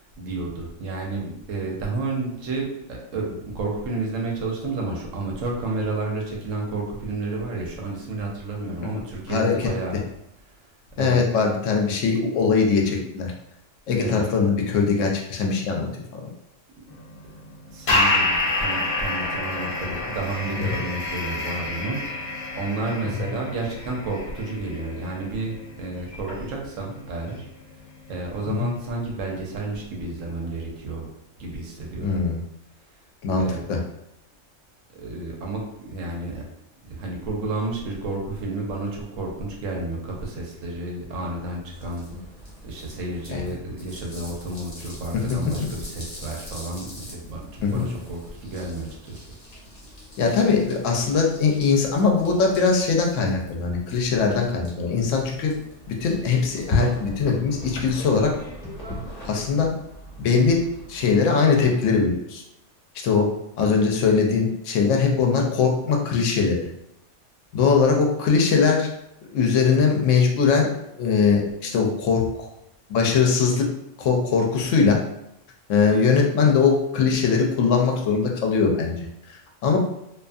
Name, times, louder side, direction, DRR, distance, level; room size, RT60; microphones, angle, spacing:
voice 1, 0.0-10.0 10.5-11.2 14.0-14.2 17.7-27.5 28.1-31.1 31.4-32.2 33.4-33.6 34.9-36.4 36.8-42.0 42.6-47.4 47.7-49.3, right 2 dB, 85° right, -1 dB, 1.0 m, -31 dB
voice 2, 11.0-13.3 13.9-16.2 20.6-20.7 28.5-28.7 32.0-32.4 33.2-33.8 43.3-43.4 47.6-47.8 50.2-55.5 55.9-58.3 59.2-59.7 60.2-60.6 60.9-62.4 62.9-63.3 63.6-66.6 67.5-68.9 69.3-70.7 71.0-72.3 72.9-73.6 74.0-75.0 75.7-79.0 79.6-79.8, left 5 dB, 80° left, 1 dB, 0.9 m, -21 dB
sound 1, 16.9-29.8, left 2 dB, 55° left, 0.5 m, -29 dB
sound 2, 41.7-61.2, left 1 dB, 35° left, 0.8 m, -37 dB
2.6 x 2.5 x 2.3 m, 0.82 s
omnidirectional pair, 1.3 m